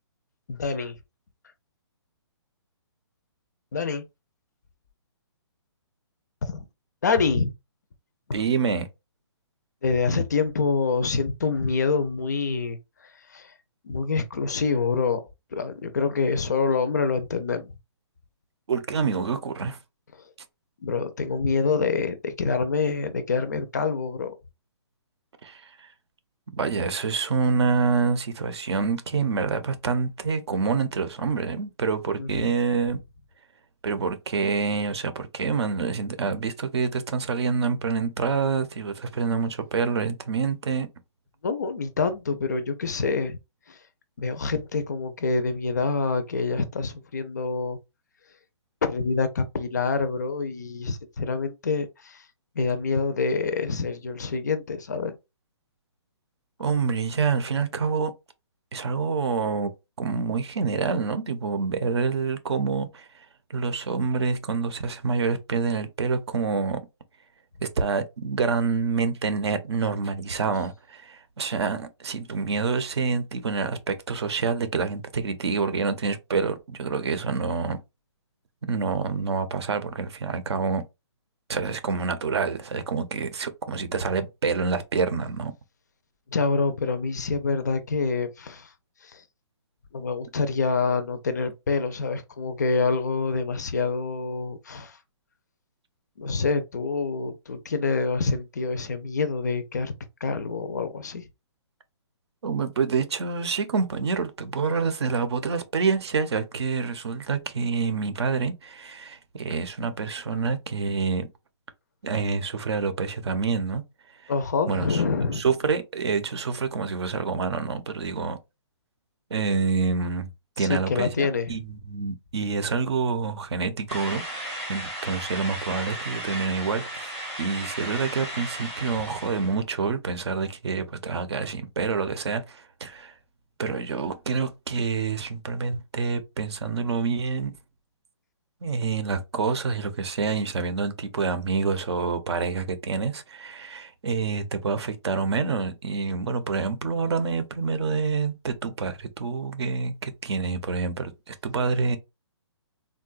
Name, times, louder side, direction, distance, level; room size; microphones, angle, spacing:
voice 1, 0.5-1.0 3.7-4.0 6.4-6.7 7.0-7.5 8.3-8.4 9.8-12.8 13.0-13.5 13.8-15.2 15.5-17.7 20.8-24.3 32.2-32.6 41.4-43.4 43.7-43.8 44.2-47.8 48.8-52.2 52.6-55.1 86.3-88.7 89.0-89.2 89.9-95.0 96.2-99.9 100.2-101.3 114.3-115.4 120.6-121.6, left 4 dB, 35° left, 0.4 m, -26 dB
voice 2, 8.3-8.9 18.7-19.8 25.4-25.9 26.5-33.0 33.8-40.9 56.6-58.1 58.7-59.7 60.0-63.1 63.5-66.8 67.6-77.8 78.7-80.8 81.5-85.5 102.4-111.3 112.0-113.8 114.2-114.3 114.7-115.0 115.4-118.4 119.3-120.3 120.6-127.1 127.4-133.1 133.6-137.5 138.6-152.0, right 5 dB, 65° right, 0.6 m, -27 dB
sound 1, 123.9-129.6, right 1 dB, 10° right, 0.7 m, -35 dB
3.7 x 2.2 x 2.4 m
hypercardioid pair, 175°, 15 cm